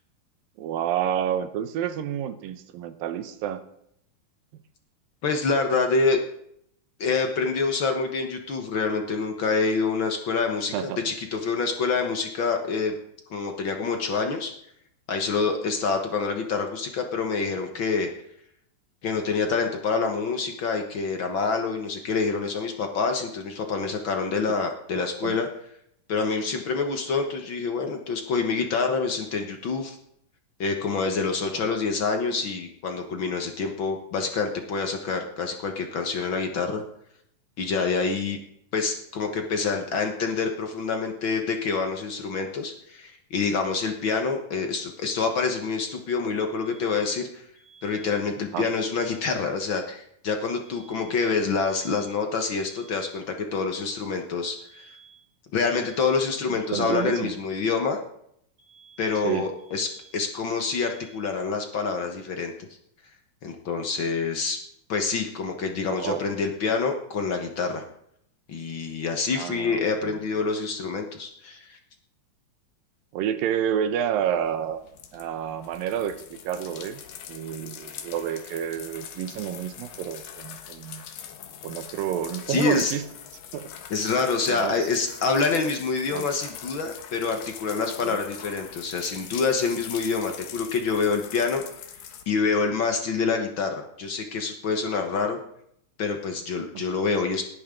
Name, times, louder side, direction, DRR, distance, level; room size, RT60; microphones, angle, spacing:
voice 1, 0.6-3.6 10.7-11.0 24.9-25.4 31.6-31.7 48.5-48.7 56.7-57.3 59.2-59.5 65.9-66.3 69.4-70.2 73.1-74.8 75.1-77.0 77.3-81.1 81.6-83.0 83.5-83.7 84.5-84.9 86.1-86.3 88.1-88.2 96.7-96.8, right 9 dB, 85° right, 11 dB, 2.6 m, -29 dB
voice 2, 5.2-6.2 7.0-12.9 13.3-14.5 15.1-18.1 19.0-25.5 26.1-30.0 30.6-36.8 37.6-38.4 38.7-47.4 47.8-54.9 55.5-58.0 59.0-62.5 63.4-64.6 64.9-67.8 68.5-71.8 82.5-82.9 83.9-91.6 92.3-95.4 96.0-97.4, left 4 dB, 60° left, 4 dB, 1.3 m, -27 dB
sound 1, 46.6-47.2 47.6-48.2 48.6-49.2 50.6-51.2 51.6-52.2 52.6-53.2 54.6-55.2 55.6-56.2 56.6-57.2 58.6-59.3 59.6-60.3 60.6-61.3, right 6 dB, 50° right, 7.2 m, -54 dB
sound 2, 74.2-92.2, left 9 dB, 80° left, 3.0 m, -42 dB
28.0 x 10.5 x 3.8 m, 0.74 s
omnidirectional pair, 4.0 m